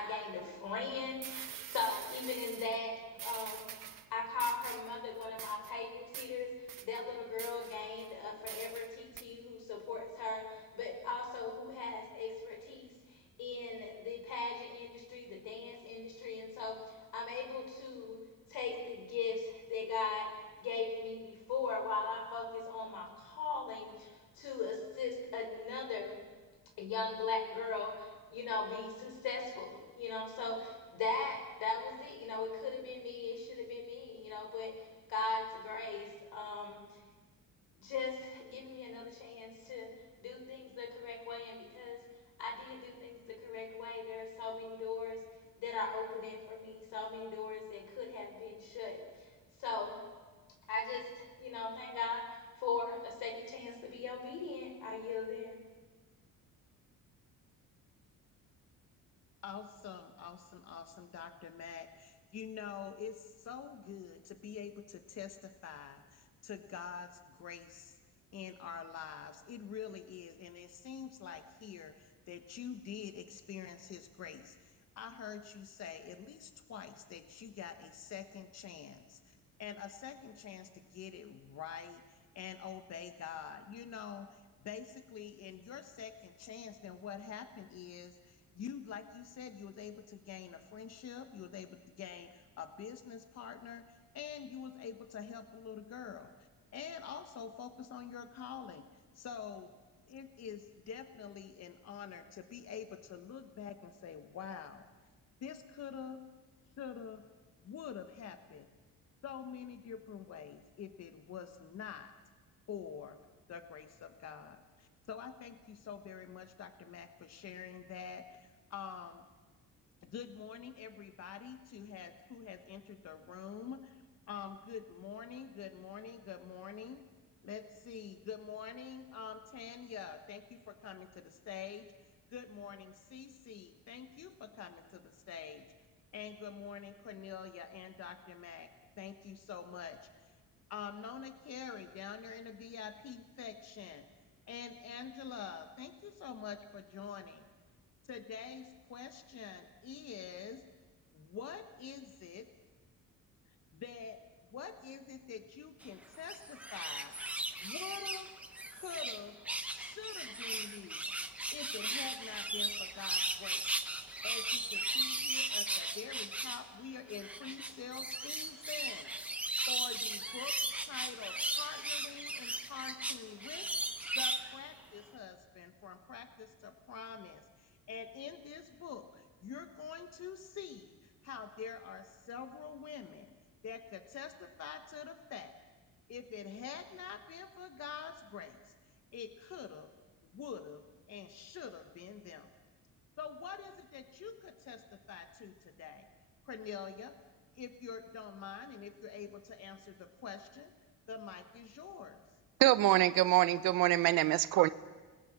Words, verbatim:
gained a friend. So even in that, um, I call her mother one of my favorite tutors. That little girl gained a forever T T who supports her, but also who has expertise in the pageant industry, the dance industry, and so I'm able to take the gifts that God gave me before while I focus on my calling to assist another young black girl, you know, be successful, you know, so that that was it, you know, it could have been me, it should have been me, you know, but God's grace, um, just giving me another chance to do things the correct way, and because I did do things the correct way, there are so many doors that are opening for me, so many doors that could have been shut. So I just, you know, thank God for a second chance to be obedient. I yield there. Awesome, awesome, awesome, Doctor Mack. You know, it's so good to be able to testify to God's grace in our lives. It really is. And it seems like here that you did experience his grace. I heard you say at least twice that you got a second chance, and a second chance to get it right and obey God. You know, basically in your second chance, then what happened is you, like you said, you was able to gain a friendship, you was able to gain a business partner, and you was able to help a little girl, and also focus on your calling. So it is definitely an honor to be able to look back and say, wow, this coulda, shoulda, woulda happened so many different ways if it was not for the grace of God. So I thank you so very much, Doctor Mack, for sharing that. Um, good morning, everybody to has, who has entered the room. Um, good morning, good morning, good morning. Let's see. Good morning, um, Tanya. Thank you for coming to the stage. Good morning, Cece. Thank you for coming to the stage. And good morning, Cornelia and Doctor Mack. Thank you so much. Um, Nona Carey down there in the V I P section. And Angela, thank you so much for joining. Today's question is, what is it that, what is it that you can testify woulda, coulda, shoulda been you if it had not been for God's grace? As you can see here at the very top, we are in pre-sale season for the book titled Partnering and Parting with the Practice Husband, From Practice to Promise. And in this book, you're going to see how there are several women that could testify to the fact, if it had not been for God's grace, it coulda, woulda, and shoulda been them. So what is it that you could testify to today? Cornelia, if you don't mind, and if you're able to answer the question, the mic is yours. Good morning, good morning, good morning. My name is Cornelia.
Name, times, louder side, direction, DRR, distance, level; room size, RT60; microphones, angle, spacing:
voice 1, 0.0-3.0 3.2-3.8 4.1-18.2 18.5-20.3 20.6-26.2 26.8-37.0 37.8-42.0 42.4-45.2 45.6-49.3 49.6-50.0 50.7-55.6, left 4 dB, 90° left, 4 dB, 6.0 m, -39 dB
sound 1, 0.8-0.9 1.2-2.8 3.2-4.1 4.4-4.9 5.2-5.7 6.1-6.3 6.7-7.0 7.4-8.1 8.5-8.9 9.1-9.2, right 12 dB, 65° right, 1.5 m, -45 dB
voice 2, 59.4-68.0 68.3-96.5 96.7-99.7 100.1-104.9 105.4-106.2 106.8-107.3 107.6-108.7 109.2-112.1 112.7-113.2 113.5-119.2 120.0-124.0 124.3-127.0 127.4-131.8 132.3-135.6 136.1-138.7 139.0-140.3 140.7-144.1 144.5-147.5 148.1-150.6 151.1-152.5 153.7-154.2 154.5-157.2 157.6-158.3 158.7-159.4 159.7-161.0 161.5-163.6 164.2-169.1 169.7-170.5 170.8-173.7 174.1-183.3 183.6-185.5 186.1-188.7 189.1-189.9 190.2-190.8 191.1-192.5 193.2-196.1 196.4-197.2 197.5-200.7 201.1-202.2, left 8 dB, 45° left, 9 dB, 1.4 m, -46 dB
sound 2, 156.1-159.2 159.5-166.6 167.1-174.5 175.0-175.1, right 1 dB, 5° right, 1.0 m, -37 dB
voice 3, 202.6-204.7, right 16 dB, 85° right, 15 dB, 0.9 m, -26 dB
30.0 x 20.0 x 7.4 m, 1.3 s
cardioid pair, 145°, 35 cm